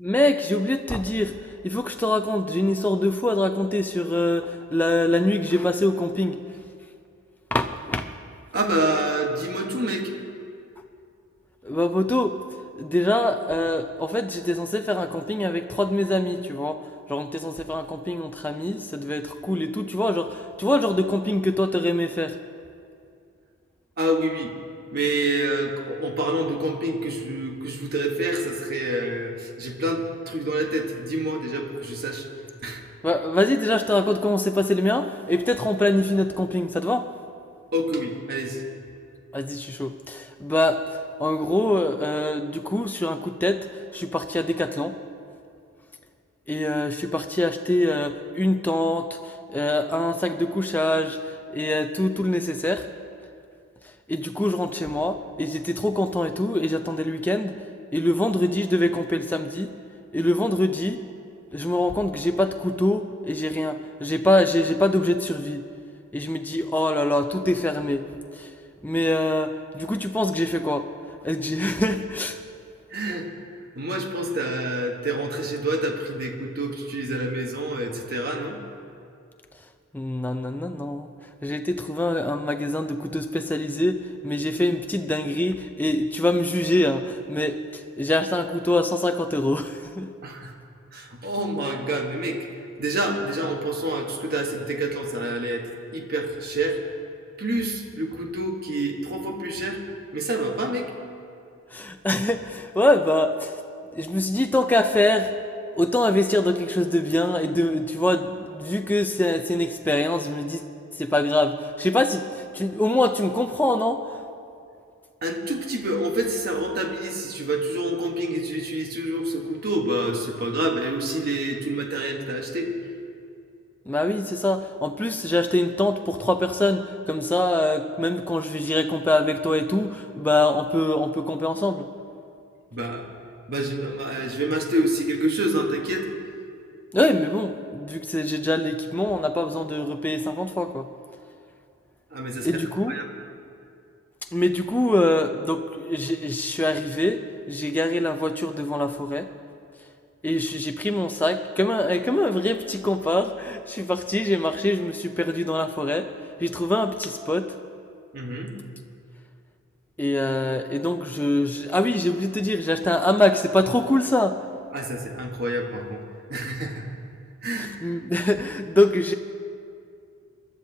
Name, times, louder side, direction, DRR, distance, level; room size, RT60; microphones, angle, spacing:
voice 1, 0.0-1.3 1.6-6.4 7.5-8.1 11.6-12.3 12.8-16.8 17.1-22.4 33.0-37.1 39.3-40.8 41.2-43.7 43.9-44.9 46.5-49.1 49.5-51.2 51.5-52.9 54.1-57.6 57.9-59.7 60.1-61.0 61.5-65.6 66.1-68.0 68.4-68.5 68.8-70.8 71.2-72.4 79.9-81.1 81.4-84.0 84.2-87.6 88.0-90.1 101.7-103.5 103.9-105.3 105.7-110.6 111.0-114.1 123.9-131.9 136.9-140.9 142.4-143.0 144.3-149.3 150.2-156.1 156.4-157.5 160.0-164.4 167.6-169.1, left 1 dB, 10° left, 6 dB, 0.5 m, -24 dB
voice 2, 8.5-10.1 24.0-24.5 24.9-32.3 32.6-32.8 37.7-38.6 72.9-73.3 73.7-78.6 90.2-90.5 90.9-92.4 92.8-96.8 97.4-99.8 100.1-100.9 115.2-122.7 132.7-133.0 133.5-136.0 142.1-142.5 142.9-143.1 158.1-158.5 164.7-166.0 166.3-167.0 167.4-167.7, right 1 dB, 45° right, 2 dB, 1.2 m, -27 dB
23.5 x 12.0 x 2.8 m, 2.4 s
head